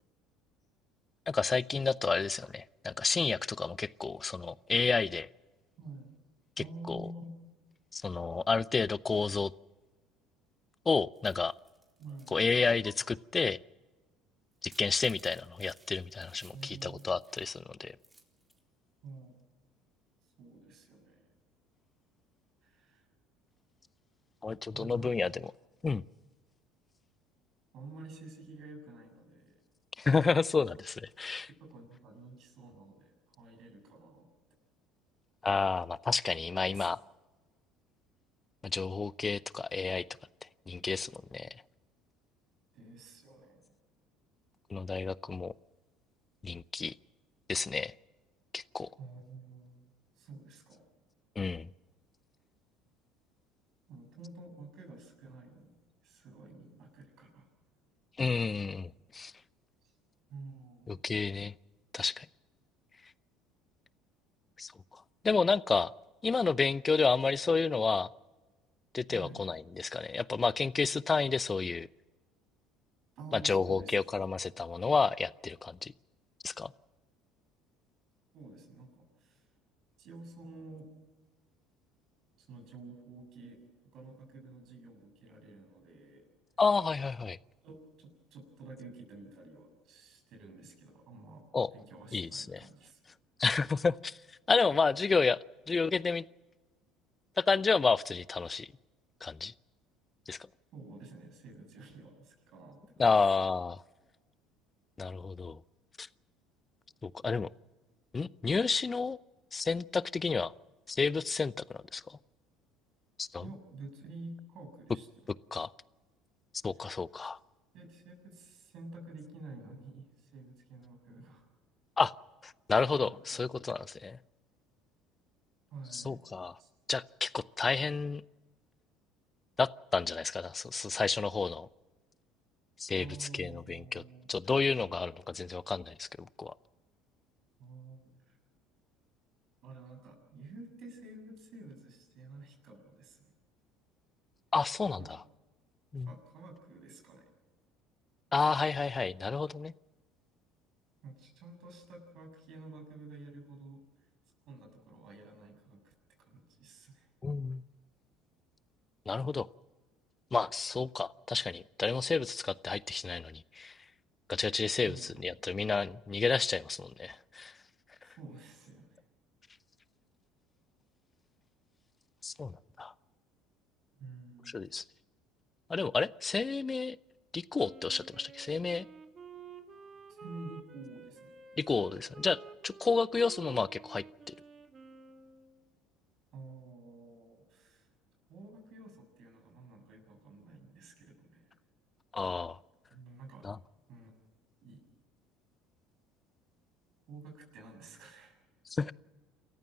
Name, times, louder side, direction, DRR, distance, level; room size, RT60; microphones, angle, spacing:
voice 1, 1.3-5.3 6.9-7.0 7.9-9.5 10.9-11.5 12.3-13.6 14.6-18.0 24.4-25.3 25.8-26.0 30.0-31.5 35.4-37.0 38.6-40.0 40.7-41.5 44.7-45.5 46.4-46.9 47.5-47.9 48.5-48.9 51.4-51.7 58.2-59.3 60.9-61.5 61.9-62.3 64.6-65.9 66.2-68.1 68.9-71.9 73.3-75.9 76.4-76.7 86.6-87.4 91.5-91.7 92.1-92.6 93.4-94.2 94.5-95.4 95.7-96.2 97.4-98.7 99.2-99.5 100.3-100.4 103.0-103.8 105.0-105.6 106.0-106.1 107.0-107.5 108.1-109.2 109.5-110.5 110.9-112.2 113.2-113.4 115.5-115.7 116.6-117.4 122.0-122.1 122.4-124.2 125.9-126.5 126.9-128.2 129.6-131.7 132.8-134.0 134.3-136.5 144.5-145.2 145.9-146.1 148.3-149.7 157.2-157.6 159.1-159.5 160.3-163.7 164.3-165.0 165.2-167.5 172.2-172.9 174.5-174.8 175.7-177.0 177.3-178.9 181.6-182.4 182.6-184.3 192.1-192.6 193.4-193.6 198.7-198.9, left 4 dB, 25° left, 20 dB, 0.6 m, -30 dB
voice 2, 5.8-6.1 6.6-7.4 12.0-12.4 16.5-17.1 19.0-19.4 20.2-21.3 22.6-23.1 24.7-25.3 27.7-29.6 31.6-34.3 36.3-37.0 42.7-43.7 49.0-50.8 53.9-55.8 56.0-57.5 59.8-59.9 60.3-61.0 69.1-69.4 73.2-74.0 78.3-79.5 80.0-80.9 82.4-83.6 83.9-86.3 87.6-91.4 91.7-93.0 100.7-103.4 113.4-115.2 117.2-117.3 117.7-121.4 123.0-123.2 125.7-126.2 126.6-126.7 133.0-134.3 137.6-138.0 138.3-138.4 139.6-143.3 144.9-145.1 146.1-147.2 151.0-153.8 154.5-155.9 156.2-157.1 164.8-165.1 168.0-169.0 174.0-174.6 180.1-181.3 186.3-187.9 188.3-191.5 192.9-193.5 193.9-194.1 194.6-194.8 197.1-198.4, right 3 dB, 55° right, 4 dB, 7.0 m, -50 dB
sound 1, 11.1-12.5 12.8-12.9 14.5-17.6 17.9-18.6, right 2 dB, 20° right, 4.1 m, -61 dB
Wind instrument woodwind instrument, 177.5-185.7, right 5 dB, 35° right, 2.5 m, -52 dB
27.5 x 14.5 x 7.6 m, 1.2 s
hypercardioid pair, 70°, 0 cm